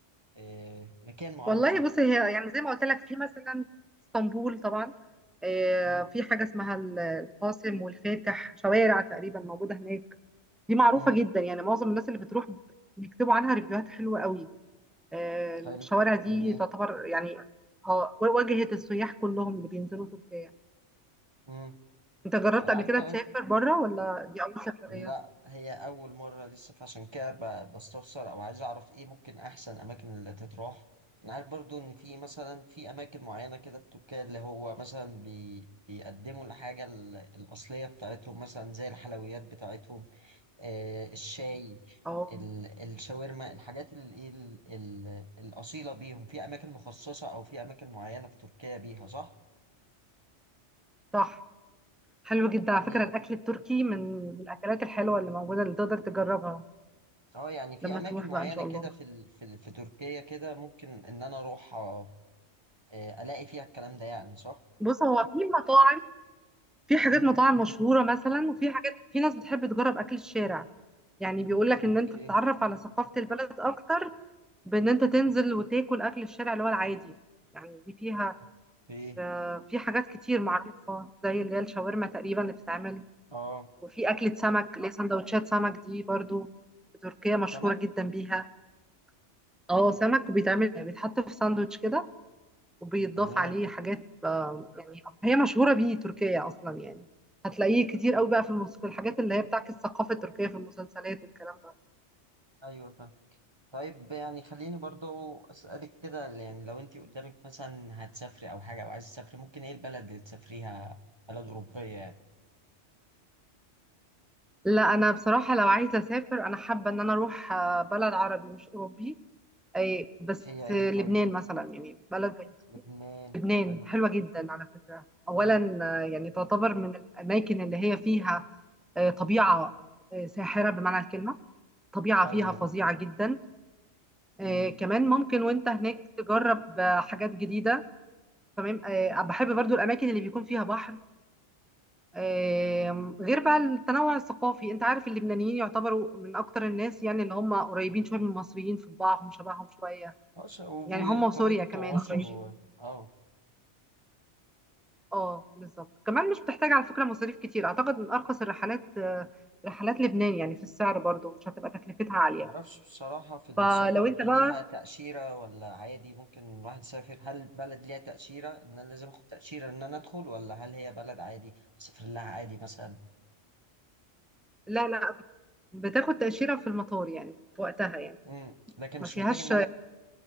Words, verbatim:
آه، مكان معين والله بصي، هي يعني زي ما قلت لك، في مثلا اسطنبول طبعا. آه، اه. في حاجه اسمها ال- القاسم والفاتح، شوارع تقريبا موجوده هناك. دي معروفه اه. جدا، يعني معظم الناس اللي بتروح بيكتبوا عنها ريفيوهات حلوه قوي. آه، حلو. الشوارع دي جميل. تعتبر يعني اه واجهه السياح كلهم اللي بينزلوا تركيا. مم. انت جربت انا قبل كده عارفه. تسافر بره ولا دي اول سفريه؟ لا، هي اول مره لسه، فعشان كده ب- بستفسر او عايز اعرف ايه ممكن احسن اماكن اللي تتراح. انا عارف برضو ان في مثلا في اماكن معينه كده في تركيا، اللي هو مثلا بي بيقدموا الحاجه ال- الاصليه بتاعتهم، مثلا زي الحلويات بتاعتهم، آه الشاي، اه. ال- الشاورما، الحاجات ال- إيه ال- ال- الاصيله بيهم، في اماكن مخصصه او في اماكن معينه في تركيا بيها، صح؟ صح. حلو جدا على فكره، الاكل التركي من الاكلات الحلوه اللي موجوده اللي تقدر تجربها اه، يعني في لما اماكن تروح بقى ان معينه شاء كده الله. في ال- في ال- في تركيا كده ممكن ان انا اروح، آه، الاقي فيها الكلام ده، يعني صح؟ بص، هو في مطاعم، في حاجات مم. مطاعم مشهورة مثلا، وفي حاجات في ناس بتحب تجرب أكل الشارع. يعني بيقول لك إن أنت اوكي. تتعرف على ثقافة البلد أكتر بإن أنت تنزل وتاكل أكل الشارع اللي هو العادي. يعني دي فيها اوكي. آه، في حاجات كتير معروفة زي اللي هي الشاورما تقريبا اللي بتتعمل. اه. وفي أكلة سمك اللي هي سندوتشات سمك، دي برضو في تركيا مشهورة سمك. جدا بيها. اه، سمك وبيتعمل بيتحط في ساندوتش كده، وبيضاف تمام. عليه حاجات. آه، يعني هي مشهورة بيه تركيا أصلا يعني. هتلاقيه كتير قوي بقى في المس... في الحاجات اللي هي بتعكس الثقافة التركية في المسلسلات والكلام ده. ايوه فاهم. طيب يعني خليني برضو اسالك كده، يعني لو انت قدامك مثلا هتسافري او حاجه او عايزه تسافري، ممكن ايه البلد اللي تسافريها؟ بلد اوروبيه يعني. لا، أنا بصراحة لو عايزة أسافر أنا حابة إن أنا أروح آه، بلد عربي مش أوروبي. أي بس هي ايه آه، طيب؟ لبنان مثلا، يعني بلد زي لبنان. لبنان حلوة جدا على فكرة. أولا آه، يعني تعتبر من الأماكن اللي هي فيها آه، طبيعة آه، ساحرة بمعنى الكلمة. طبيعة فيها ايوه. فظيعة جدا. آه، امم. كمان ممكن وانت هناك تجرب آه، حاجات جديدة. تمام. آه، بحب برضو الأماكن اللي بيكون فيها بحر. آه، غير بقى التنوع الثقافي، انت عارف اللبنانيين يعتبروا من أكتر الناس يعني اللي هم قريبين شوية من المصريين في طباعهم، شبههم شوية. اه، يعني هم وسوريا وطريقه كمان قريبين. تواصله. اه. اه بالظبط، كمان مش بتحتاج على فكرة مصاريف كتير. أعتقد من أرخص الرحلات آه، رحلات لبنان، يعني في السعر برضو مش هتبقى تكلفتها عالية. معرفش بصراحة في فلو السفر انت دي ليها بقى تأشيرة ولا عادي ممكن الواحد يسافر؟ هل بلد ليها تأشيرة إن أنا لازم أخد تأشيرة إن أنا أدخل، ولا هل هي بلد عادي أسافر لها عادي مثلا؟ لا لا، بتاخد تأشيرة في المطار يعني في وقتها يعني. امم لكن ما مش محتاج إن فيهاش. أنا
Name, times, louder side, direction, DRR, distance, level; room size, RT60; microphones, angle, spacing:
voice 1, 0.3-1.8 5.8-6.0 10.9-11.2 15.6-15.9 16.2-16.6 21.5-21.8 22.6-23.2 24.9-30.8 31.2-42.0 42.3-49.3 52.7-53.1 57.3-62.1 62.9-64.6 67.1-67.3 71.8-72.3 78.9-79.2 83.3-83.7 87.5-87.7 93.2-93.5 102.6-103.1 103.7-111.0 111.3-112.1 120.4-121.2 122.7-123.4 123.7-123.9 125.3-125.6 132.2-132.7 134.5-134.7 150.4-153.1 162.5-171.5 171.8-173.0 178.2-179.7, right 1 dB, 25° right, 8 dB, 1.3 m, -41 dB
voice 2, 1.5-3.6 4.1-4.9 5.4-10.0 10.7-12.6 13.0-14.5 15.1-17.4 17.8-20.5 22.2-25.1 42.1-42.5 51.1-51.4 52.2-56.6 57.8-58.8 64.8-66.0 66.9-70.7 71.2-74.1 74.7-77.1 77.5-78.4 79.2-83.0 84.0-86.5 87.0-88.5 89.7-92.1 92.8-94.0 94.2-97.1 97.4-101.6 114.6-119.2 119.7-120.4 120.7-122.3 123.3-128.4 129.0-129.7 130.1-131.4 131.9-133.4 134.4-137.8 138.6-141.0 142.1-150.1 150.9-152.2 155.1-159.3 159.6-162.5 163.6-164.6 174.7-175.1 175.7-178.2 179.0-179.7, right 1 dB, ahead, 12 dB, 0.8 m, -28 dB
27.5 x 21.5 x 9.7 m, 1.1 s
omnidirectional pair, 1.2 m